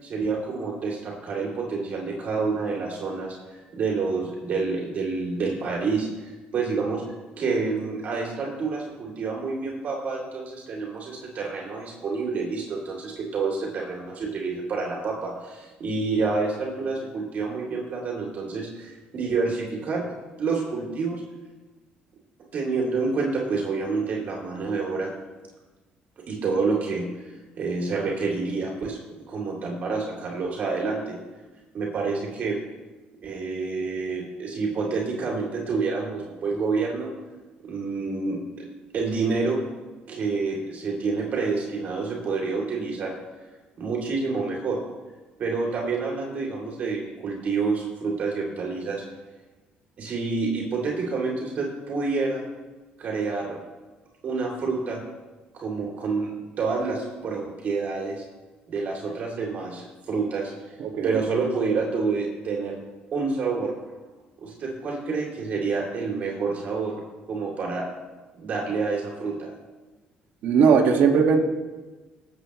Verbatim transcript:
sería como destacar el potencial de cada una de las zonas de los, del, del, del país. Pues digamos que mm, a esta altura se cultiva muy bien papa, entonces tenemos este terreno disponible, listo, entonces que todo este terreno se utilice para la papa. Y a esta altura se cultiva muy bien plátano, entonces diversificar los cultivos teniendo en cuenta pues obviamente la mano de obra y todo lo que eh, se requeriría pues como tal para sacarlos adelante. Me parece que eh, si hipotéticamente tuviéramos un buen gobierno, mm, el dinero que se tiene predestinado se podría utilizar muchísimo mejor. Pero también hablando, digamos, de cultivos, frutas y hortalizas, si hipotéticamente usted pudiera crear una fruta como con todas las propiedades de las otras demás frutas, Ok. pero solo pudiera tuve- tener un sabor, ¿usted cuál cree que sería el mejor sabor como para darle a esa fruta? No, yo siempre pen-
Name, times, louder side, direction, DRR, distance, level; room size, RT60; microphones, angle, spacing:
voice 1, 0.0-7.0 7.4-20.1 20.4-21.2 22.5-25.1 26.3-27.1 27.6-29.0 29.3-31.2 31.7-32.5 33.2-37.1 37.6-38.7 38.9-39.6 40.1-43.1 43.8-44.8 45.4-49.0 50.0-52.4 53.0-53.6 54.2-55.0 55.5-56.3 56.6-58.2 58.7-60.5 61.0-62.7 63.1-63.7 64.4-67.9 68.4-69.5, right 4 dB, 50° right, -2 dB, 3.0 m, -28 dB
voice 2, 70.4-71.4, right 6 dB, 70° right, 1 dB, 1.8 m, -18 dB
20.0 x 8.0 x 3.2 m, 1.2 s
cardioid pair, 95°, 3 cm